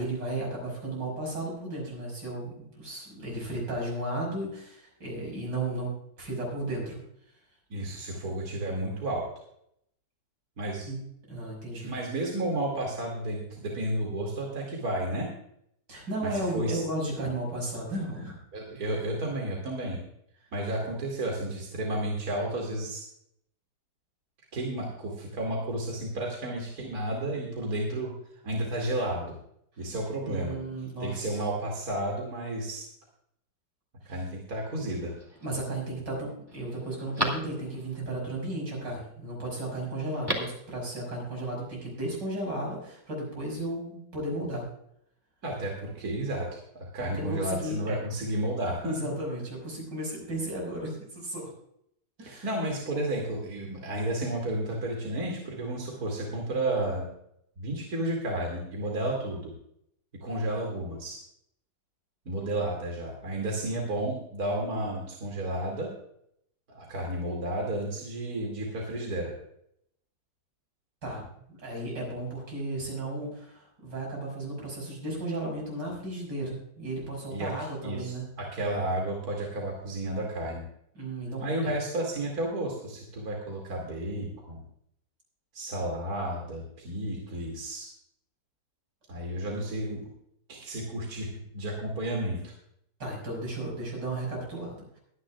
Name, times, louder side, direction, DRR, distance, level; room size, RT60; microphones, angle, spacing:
voice 1, 0.0-5.9 6.2-7.0 10.9-11.0 11.3-11.9 15.9-18.4 30.2-31.4 34.0-34.2 35.4-44.7 47.1-48.0 48.9-51.5 52.2-52.5 71.0-71.2 71.5-78.3 80.9-81.7 93.0-95.0, right 1 dB, 85° right, -1 dB, 6.5 m, -34 dB
voice 2, 7.7-9.3 10.6-10.9 11.8-15.3 16.2-16.8 18.5-20.0 20.5-23.0 24.5-28.2 28.4-29.4 29.8-30.6 31.0-32.8 34.1-35.1 45.4-48.9 52.2-57.1 57.6-59.5 60.2-61.2 62.3-65.9 66.7-69.3 77.3-77.5 77.8-80.6 81.4-84.6 85.5-87.9 89.1-90.0 90.5-92.5, right 1 dB, 60° right, -1 dB, 3.0 m, -32 dB
Telephone, 34.9-35.5 36.0-36.1 36.5-38.0 40.0-40.7 40.9-41.0, right 1 dB, 15° right, 2.4 m, -35 dB
22.5 x 10.5 x 2.4 m, 0.72 s
omnidirectional pair, 1.9 m